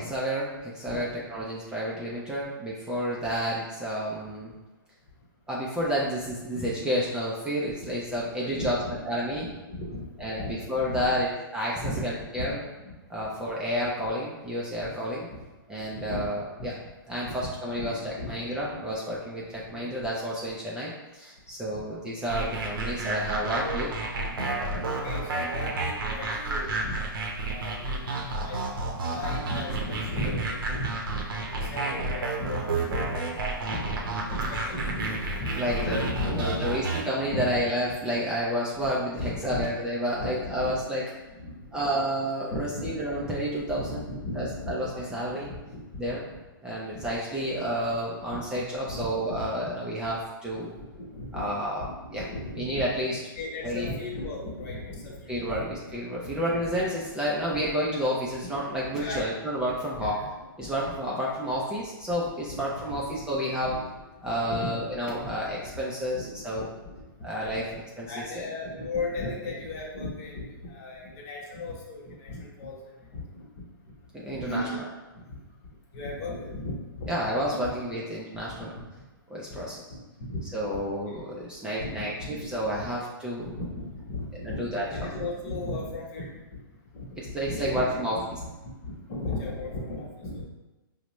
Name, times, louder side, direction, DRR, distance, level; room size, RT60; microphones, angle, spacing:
voice 1, 0.0-4.5 5.5-8.8 9.1-9.5 10.2-12.6 13.1-15.3 15.7-16.7 17.1-23.9 35.6-36.0 36.4-41.0 41.7-44.0 44.4-45.5 46.0-46.2 46.6-50.7 51.3-52.2 52.6-53.2 53.6-53.9 55.3-60.2 60.6-63.7 64.2-66.7 67.2-67.6 68.0-68.4 74.1-74.6 77.1-78.7 79.3-79.8 80.5-83.5 84.4-85.1 87.2-88.1, equal, 5° right, -6 dB, 0.4 m, -30 dB
voice 2, 8.4-9.0 9.3-11.2 11.7-12.6 12.8-12.9 14.8-14.9 15.3-15.4 15.9-16.3 16.6-16.7 17.2-17.5 17.8-18.3 18.6-18.8 23.6-23.9 24.7-27.0 27.4-28.7 29.1-33.2 33.7-36.8 37.3-37.6 38.7-38.9 39.2-39.7 40.2-40.8 41.3-41.8 42.5-43.3 43.7-44.9 45.4-46.2 46.9-47.0 47.3-47.6 48.3-48.4 48.8-49.7 50.9-51.5 51.8-52.9 53.3-55.8 56.2-56.7 57.5-57.6 58.4-58.6 58.8-59.4 60.0-60.3 60.7-60.8 62.5-62.6 62.9-63.2 63.6-63.8 64.5-64.8 65.2-65.3 65.7-65.8 66.1-66.3 66.5-67.0 67.4-67.6 68.0-72.8 73.1-73.2 74.3-75.4 75.9-77.3 77.6-77.7 79.5-79.6 79.9-80.0 80.3-80.4 80.7-80.8 81.1-81.2 81.8-82.9 83.4-86.3 86.9-87.1 87.4-88.5 88.8-90.4, left 2 dB, 45° left, -2 dB, 1.1 m, -36 dB
sound 1, 22.3-37.0, right 2 dB, 70° right, 0.7 m, -31 dB
4.9 x 2.1 x 3.0 m, 1.1 s
hypercardioid pair, 140°, 12 cm